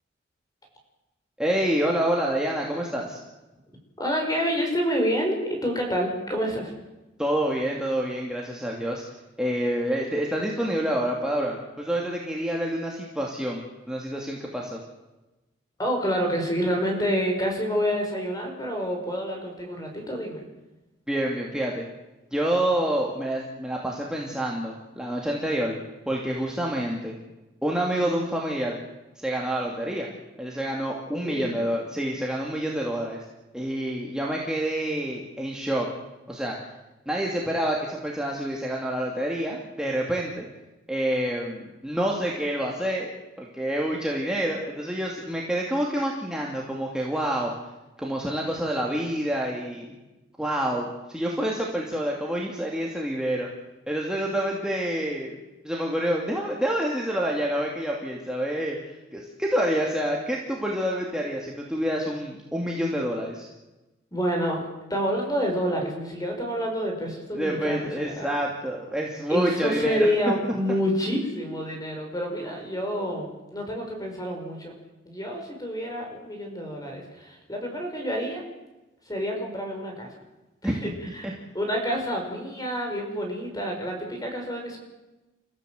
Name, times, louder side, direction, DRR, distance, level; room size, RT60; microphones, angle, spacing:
voice 1, 1.4-3.2 7.2-9.0 9.4-14.8 21.1-21.9 22.3-25.8 26.0-27.2 27.6-28.8 29.2-30.1 30.4-33.2 33.5-35.9 36.3-36.6 37.1-40.4 40.9-43.1 43.4-47.5 48.0-49.9 50.4-53.5 53.9-55.4 55.6-63.5 67.3-70.1 80.6-80.9 81.2-81.3, right 1 dB, 5° right, -2 dB, 2.6 m, -27 dB
voice 2, 4.0-6.7 15.8-20.4 31.1-31.6 64.1-64.6 64.9-67.9 68.1-68.3 69.3-74.7 75.1-78.4 79.1-80.1 80.6-84.8, equal, 20° left, 2 dB, 5.7 m, -28 dB
30.0 x 15.0 x 7.9 m, 1.0 s
head